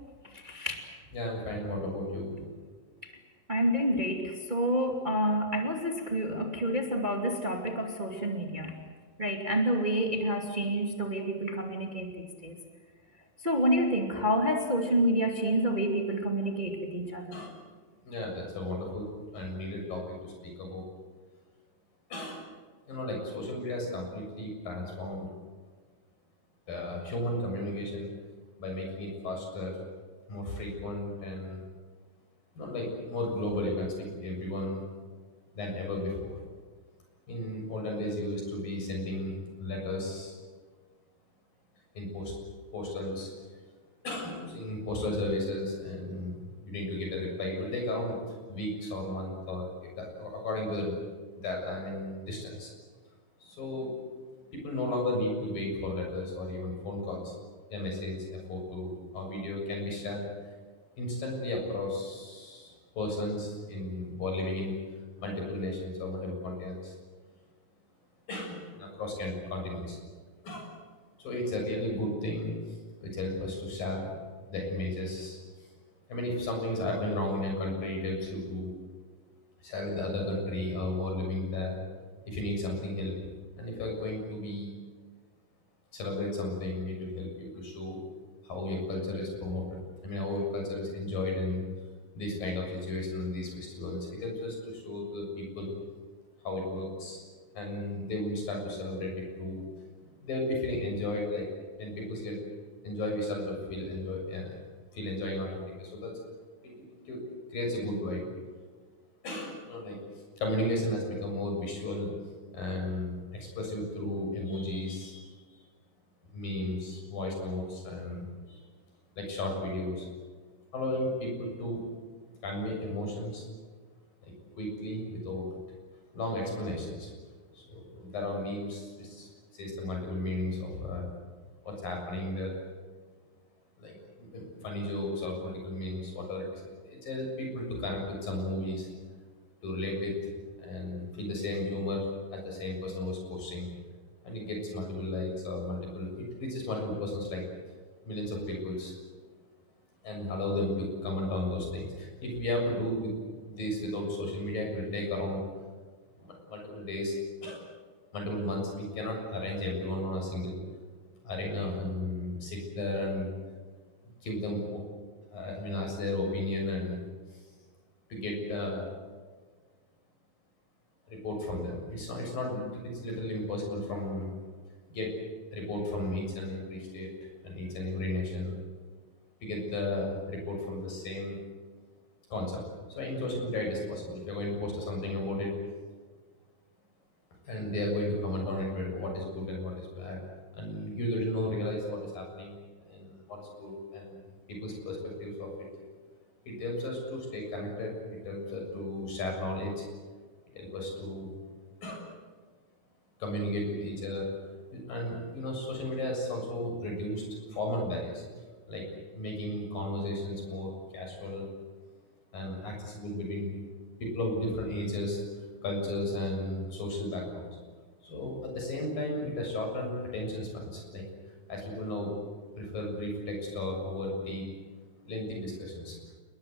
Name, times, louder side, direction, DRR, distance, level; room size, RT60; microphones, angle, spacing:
voice 1, 0.3-0.8 3.0-3.1 3.5-8.8 9.2-12.6 13.4-17.4, equal, 15° right, 2 dB, 2.3 m, -28 dB
voice 2, 1.1-2.3 17.3-17.5 18.0-20.8 22.1-22.4 22.9-25.3 26.7-28.1 28.6-29.8 30.3-31.6 32.6-34.9 35.5-36.4 37.3-39.3 39.6-40.4 42.0-42.4 42.7-43.3 44.0-48.2 48.5-51.0 51.3-52.7 53.4-54.0 54.5-57.4 57.7-58.2 58.5-60.3 61.0-64.8 65.2-66.9 68.3-70.0 70.4-70.7 71.2-74.1 74.5-75.7 76.1-78.7 79.6-81.8 82.3-83.2 83.6-84.7 85.9-88.0 88.4-91.6 92.1-95.7 96.5-97.2 97.5-99.7 100.0-101.5 101.8-102.4 102.8-104.5 104.9-106.2 106.6-107.2 107.5-108.3 109.2-110.0 110.4-112.1 112.5-115.3 116.3-118.6 119.2-120.1 120.7-121.8 122.4-123.5 124.2-125.5 126.1-127.1 127.5-131.1 131.6-132.6 133.8-136.6 136.9-138.9 139.6-140.3 140.6-143.7 144.2-147.4 148.1-148.9 150.0-155.4 156.2-157.2 157.4-157.6 158.1-160.6 161.2-163.3 164.2-164.8 165.3-167.0 167.3-167.4 168.1-168.9 171.1-174.3 174.9-175.2 175.5-177.1 177.4-178.5 179.4-181.4 182.3-182.6 182.9-185.5 187.5-190.2 190.5-192.6 192.9-195.5 196.5-199.9 200.5-201.3 201.8-202.1 203.2-204.3 204.7-208.2 208.7-208.9 209.1-211.5 212.3-213.6 214.0-215.2 215.6-217.6 218.0-221.0 221.5-222.1 222.6-224.5 225.0-226.0, left 1 dB, 75° left, 2 dB, 8.9 m, -34 dB
30.0 x 21.0 x 8.0 m, 1.5 s
omnidirectional pair, 4.1 m